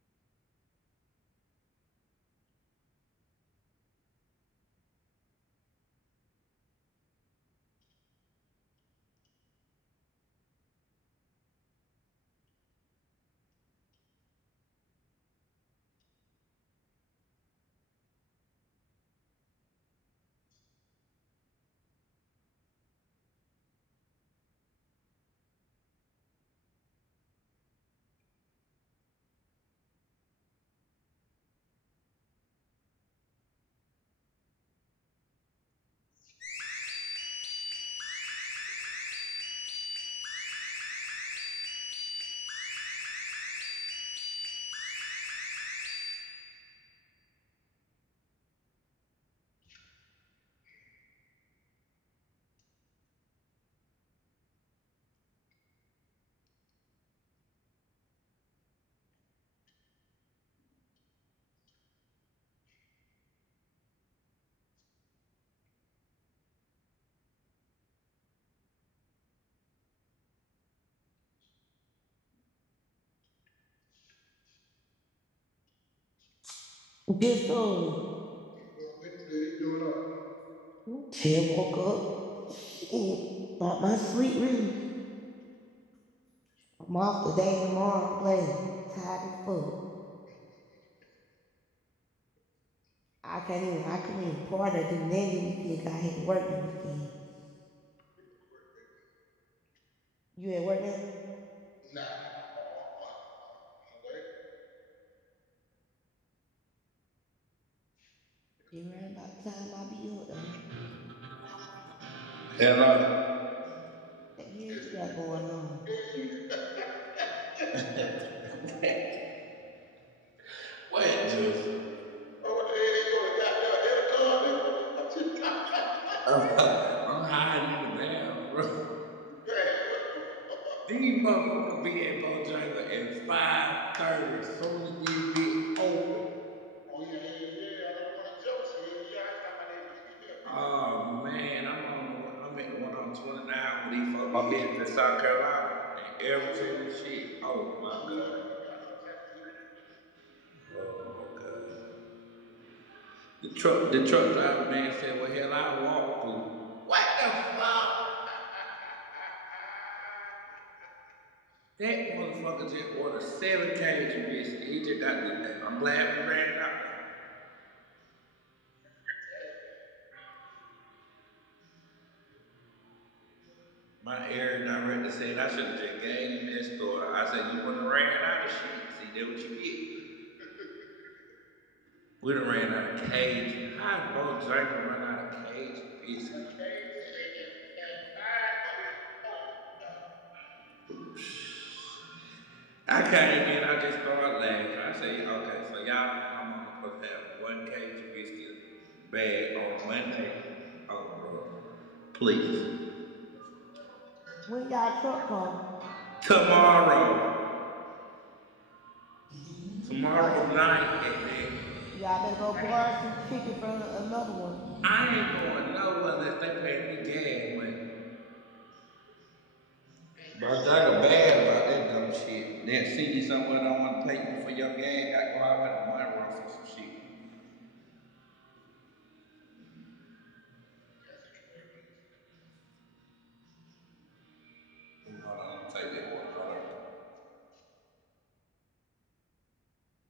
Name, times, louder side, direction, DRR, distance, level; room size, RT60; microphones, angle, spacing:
sound 1, 36.4-46.1, left 3 dB, 70° left, 1.1 m, -37 dB
voice 1, 77.1-78.0 80.9-82.0 82.5-83.2 83.6-84.7 86.9-88.6 88.9-89.2 89.5-89.7 93.2-97.1 100.4-101.0 108.7-110.6 114.4-115.8 144.3-144.4 204.5-205.6 210.1-210.4 211.9-214.6, equal, ahead, -2 dB, 0.4 m, -31 dB
voice 2, 78.7-80.0 98.5-98.6 101.8-103.2 103.4-103.6 104.0-104.2 114.7-115.4 115.9-117.3 117.5-117.7 122.4-126.5 129.5-130.2 130.5-131.0 136.9-140.6 146.3-146.8 147.9-149.5 157.7-157.8 158.3-160.9 169.3-169.5 180.6-180.7 186.3-187.5 187.8-189.4 189.8-190.0 203.7-203.9 212.5-212.8 220.2-220.4 231.0-231.2 231.5-231.7, left 1 dB, 40° left, 0 dB, 1.0 m, -34 dB
voice 3, 110.3-114.4 117.6-119.4 120.4-122.3 126.3-128.9 130.9-136.3 140.4-148.5 149.4-149.6 150.2-156.5 156.8-158.5 161.8-167.0 169.1-169.2 170.1-170.6 174.0-180.0 180.4-180.5 182.2-186.6 187.1-187.3 187.8-188.1 188.8-188.9 189.3-189.5 189.9-190.0 190.3-190.6 190.9-198.6 198.9-200.5 200.9-203.0 203.4-204.6 205.8-207.6 208.7-208.9 209.5-212.0 214.8-218.0 218.5-218.8 220.3-227.6 229.6-229.9 234.8-236.7, right 3 dB, 70° right, 4 dB, 0.7 m, -30 dB
sound 2, 209.3-215.4, equal, 30° right, 1.0 m, -43 dB
9.6 x 5.7 x 4.4 m, 2.5 s
head